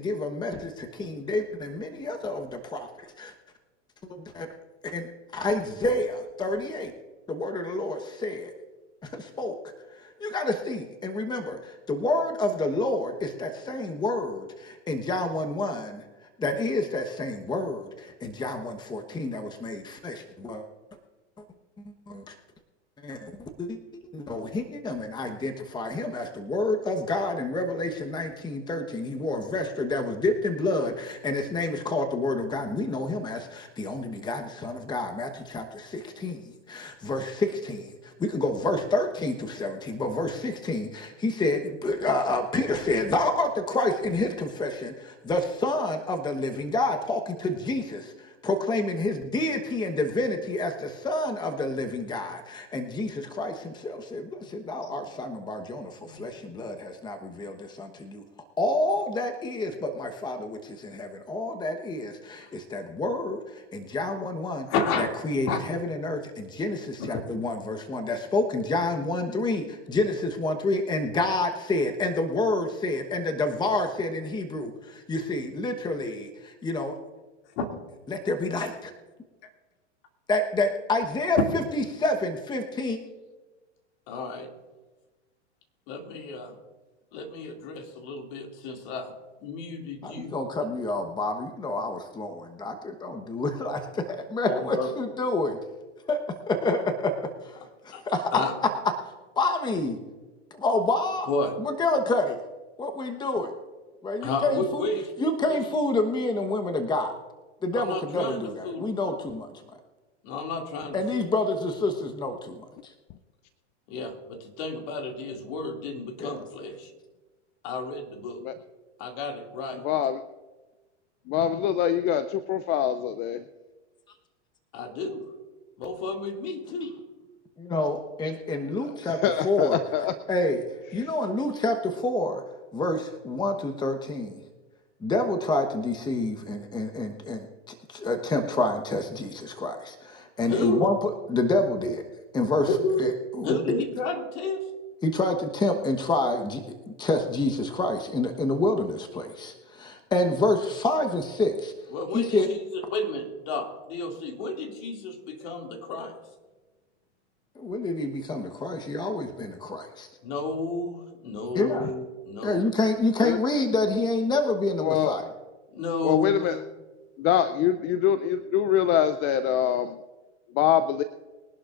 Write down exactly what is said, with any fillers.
give a message to King David and many other of the prophets. So that in Isaiah thirty-eight, the word of the Lord said, spoke. You got to see, and remember, the word of the Lord is that same word in John one one, that is that same word in John one fourteen that was made flesh. And we know him and identify him as the word of God in Revelation nineteen thirteen. He wore a vesture that was dipped in blood, and his name is called the word of God. And we know him as the only begotten Son of God. Matthew chapter sixteen, verse sixteen. We could go verse thirteen through seventeen, but verse sixteen, he said, uh, uh, Peter said, thou art the Christ, in his confession, the Son of the living God, talking to Jesus, proclaiming his deity and divinity as the Son of the living God. And Jesus Christ himself said, listen, thou art Simon Bar-Jonah, for flesh and blood has not revealed this unto you. All that is but my Father which is in heaven. All that is, is that word in John one one that created heaven and earth in Genesis chapter one, verse one, that spoke in John one three, Genesis one three, and God said, and the word said, and the Devar said in Hebrew. You see, literally, you know, let there be light. That that Isaiah fifty-seven fifteen. All right. Let me uh, let me address a little bit since I muted you. Don't cut me off, Bobby. You know I was flowing, Doctor. Don't do it like that, man. What uh, you doing? uh, Bobby, come on, Bob. What? McGillicuddy, what we doing? Right? You, uh, can't fool, you can't fool the men and women of God. The devil can never do that. We know too much, man. No, I'm not trying to. And these brothers and sisters know too much. Yeah, but the thing about it is, word didn't become yeah. flesh. I read the book. Right. I got it right. Bob, Bob, it looks like you got two profiles up there. I do. Both of them with me, too. You know, in, in Luke chapter four, hey, you know, in Luke chapter four, verse one through thirteen, devil tried to deceive and, and, and, and attempt try and test Jesus Christ. And he one the devil did. In verse Who did he try to test? He tried to tempt and try test Jesus Christ in the in the wilderness place. And verse five and six. Well, when did said, Jesus, wait a minute, Doc, D O C, when did Jesus become the Christ? When did he become the Christ? He always been the Christ. No, no, yeah. no. Yeah, you can't you can't read that he ain't never been the well, Messiah. No. Well, wait a minute, Doc. You you do you do realize that um, Bob believes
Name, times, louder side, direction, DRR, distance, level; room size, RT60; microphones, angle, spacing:
voice 1, 0.0-3.3 4.1-4.5 4.8-6.9 7.3-8.5 9.0-9.6 9.9-16.1 16.4-20.6 22.1-22.3 23.0-23.8 24.1-58.2 58.6-64.7 65.0-77.0 78.1-78.9 80.3-83.0 90.0-95.6 96.1-96.2 96.5-98.3 99.4-100.0 100.5-101.3 101.6-102.4 102.8-103.5 104.0-104.9 105.2-107.1 107.6-109.5 110.9-112.9 116.2-116.4 126.8-126.9 127.6-129.8 130.3-130.6 130.9-132.4 132.7-134.4 135.0-142.0 142.3-142.7 143.0-143.6 145.0-151.7 152.1-152.5 157.5-160.1 161.5-161.9 162.4-165.3, left 2 dB, 10° left, 5 dB, 1.1 m, -28 dB
voice 2, 64.7-65.1 65.5-65.6 67.0-67.1 77.6-77.7 84.1-84.5 85.9-86.6 87.1-89.1 89.4-90.3 94.4-94.9 97.9-98.0 98.3-98.5 101.3-101.5 104.2-105.1 105.4-105.6 107.7-108.9 110.2-111.2 113.9-116.9 117.6-118.4 119.0-119.8 124.7-125.2 125.8-126.9 140.4-140.8 142.7-143.0 143.4-144.6 151.9-152.4 152.7-156.2 160.2-162.7 165.7-166.6, left 3 dB, 50° left, 3 dB, 2.6 m, -31 dB
voice 3, 119.7-120.2 121.3-123.4 128.8-130.1 131.0-131.1 163.2-163.4 164.8-165.1 166.0-166.6 167.2-170.0 170.5-171.0, left 10 dB, 30° left, 12 dB, 0.5 m, -24 dB
22.5 x 11.5 x 2.5 m, 1.2 s
hypercardioid pair, 115°, 36 cm